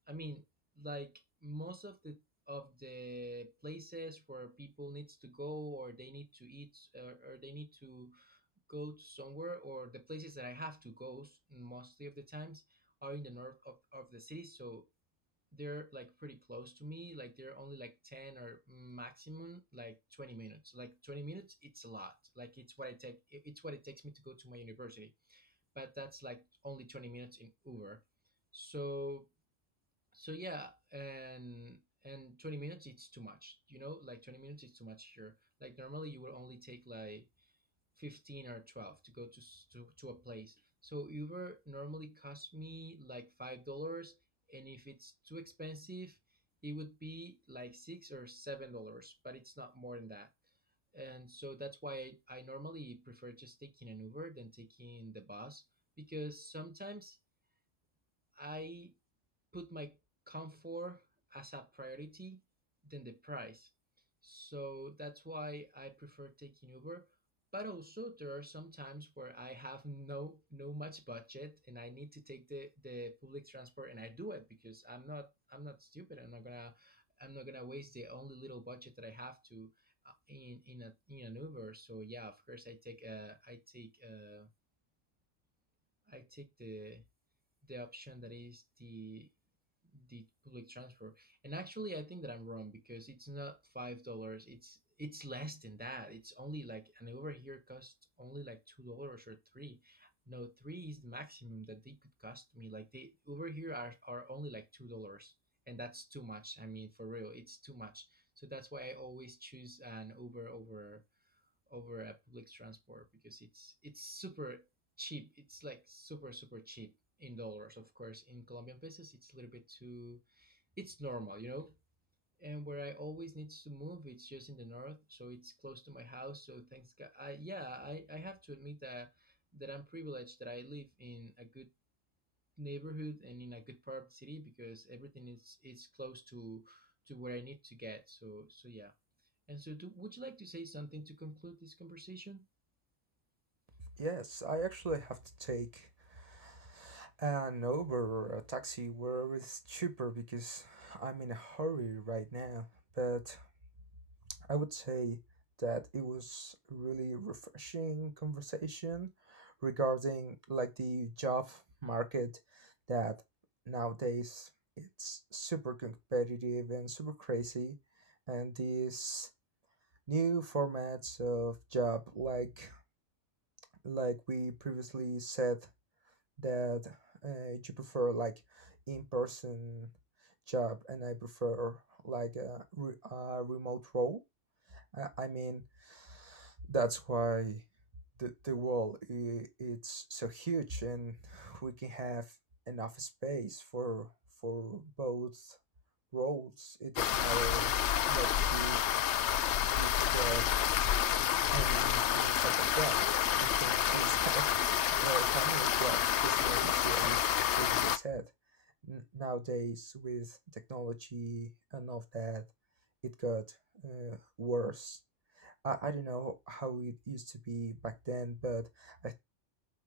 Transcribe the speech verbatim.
I mean, like most of the of the places where people needs to go, or they need to eat, or, or they need to go to somewhere, or the places that I have to go s- mostly of the times are in the north of, of the city. So they're like pretty close to me. Like they're only like ten or maximum like twenty minutes. Like twenty minutes, it's a lot. Like it's what I take. It's what it takes me to go to my university. But that's like only twenty minutes in Uber. So so yeah, and and twenty minutes it's too much. You know, like twenty minutes is too much here. Like normally you would only take like fifteen or twelve to go to s- to, to a place. So Uber normally costs me like five dollars, and if it's too expensive it would be like six or seven dollars, but it's not more than that. And so that's why I, I normally prefer just taking an Uber than taking the bus, because sometimes I put my comfort as a priority than the price. So that's why I prefer taking Uber. But also there are some times where I have no no much budget and I need to take the, the public transport, and I do it because I'm not I'm not stupid. I'm not gonna I'm not gonna waste the only little budget that I have to uh, in in a in an Uber. So yeah, of course I take uh I take uh I take the the option that is the the public transport. And actually I think that I'm wrong, because it's not five dollars, it's it's less than that. It's only like an Uber here costs only like two dollars or three. No, three is the maximum that they could cost me. Like the Uber here are, are only like two dollars, and that's too much. I mean, for real, it's too much. So that's why I always choose an Uber over over a public transport, because it's it's super cheap. It's like super super cheap in dollars. Of course, in Colombian pesos, it's a little bit too. It's normal, you know. And where I always need to move, it's just in the north, so it's close to my house. So thanks God, I yeah, I I have to admit that that I'm privileged that I live in a good neighborhood and in a good part of the city, because everything is is close to to where I need to get. So so yeah. And so, do, would you like to say something to conclude this conversation? Yes, I actually have to take an Uber or a taxi wherever it's cheaper because I'm in a hurry right now. But I would say that it was a really refreshing conversation regarding like the job market that nowadays it's super competitive and super crazy, and these new formats of job like like we previously said that uh, you prefer like in-person job and I prefer like a, re- a remote role. uh, I mean, that's why the, the world i- it's so huge, and we can have enough space for for both roles. It doesn't matter what to do instead in type of job. You can instead uh, family jobs is more easier, and as you said, n- nowadays with technology and all of that, it got uh, worse. I, I don't know how it used to be back then, but I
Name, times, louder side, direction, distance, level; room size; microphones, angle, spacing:
voice 1, 0.1-0.4 0.8-1.1 1.4-2.2 2.5-8.4 8.7-14.9 15.5-28.0 28.5-29.3 30.1-35.3 35.6-37.2 38.0-40.6 40.8-44.2 44.5-46.2 46.6-50.3 50.9-55.6 56.0-57.2 58.3-58.9 59.5-60.0 60.3-62.4 62.8-63.7 64.2-67.1 67.5-79.7 80.0-84.5 86.1-87.0 87.6-89.3 89.9-105.3 105.7-111.0 111.7-114.7 115.0-116.9 117.2-121.7 122.4-131.7 132.6-138.9 139.5-142.5, right 1 dB, 10° right, 0.9 m, -47 dB
voice 2, 144.0-152.6 152.9-153.4 154.5-155.2 155.6-163.1 163.7-164.5 164.8-167.7 168.3-169.3 170.1-172.8 173.8-175.6 176.4-179.9 180.5-184.2 184.7-187.6 188.2-192.2 192.7-194.1 194.4-195.6 196.1-197.7 198.1-198.8 199.8-200.4 201.5-208.2 208.9-210.4 210.7-212.4 213.0-213.6 213.8-215.0 215.4-219.1, right 3 dB, 30° right, 1.0 m, -37 dB
sound 1, 197.0-208.0, left 11 dB, 70° left, 0.8 m, -29 dB
5.9 x 4.6 x 4.8 m
omnidirectional pair, 1.3 m